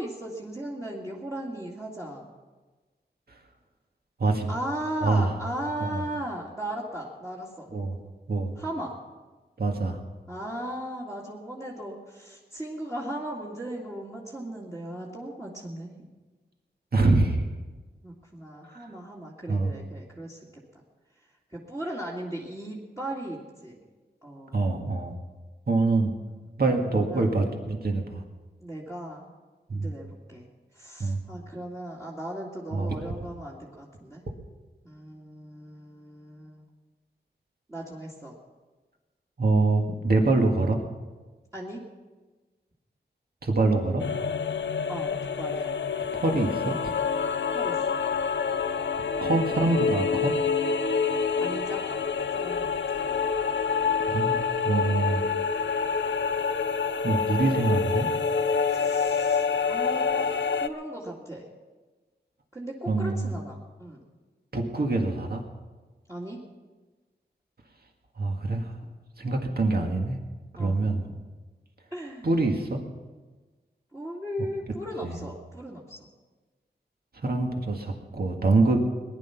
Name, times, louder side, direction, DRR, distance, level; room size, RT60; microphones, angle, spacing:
voice 1, 0.0-2.3 4.5-7.7 8.6-9.0 10.3-16.1 18.0-20.6 21.5-23.8 24.2-24.7 26.9-27.3 28.6-29.3 29.7-30.5 30.7-34.2 34.8-36.7 37.7-38.3 41.5-41.8 44.9-45.7 47.5-48.0 51.4-52.1 52.3-53.2 58.7-61.5 62.5-64.0 66.1-66.4 69.5-69.6 70.6-71.2 71.9-72.3 73.9-76.1, right 1 dB, 15° right, -6 dB, 2.3 m, -37 dB
voice 2, 4.2-4.5 5.0-5.3 5.8-6.0 7.7-8.0 8.3-8.5 9.6-10.0 16.9-17.5 18.7-18.9 19.5-19.7 24.5-25.1 25.7-26.2 26.6-28.2 29.7-29.9 31.0-31.2 32.7-33.0 39.4-40.8 43.4-44.0 46.2-46.8 49.2-50.4 54.1-55.2 57.0-58.1 62.9-63.4 64.5-65.4 68.2-68.7 69.2-70.2 70.5-71.0 72.2-72.8 75.0-75.1 77.2-78.8, right 3 dB, 60° right, 2 dB, 1.9 m, -25 dB
sound 1, 44.0-60.7, left 5 dB, 85° left, 0.7 m, -27 dB
19.5 x 11.0 x 5.9 m, 1.3 s
wide cardioid pair, 100°, 18 cm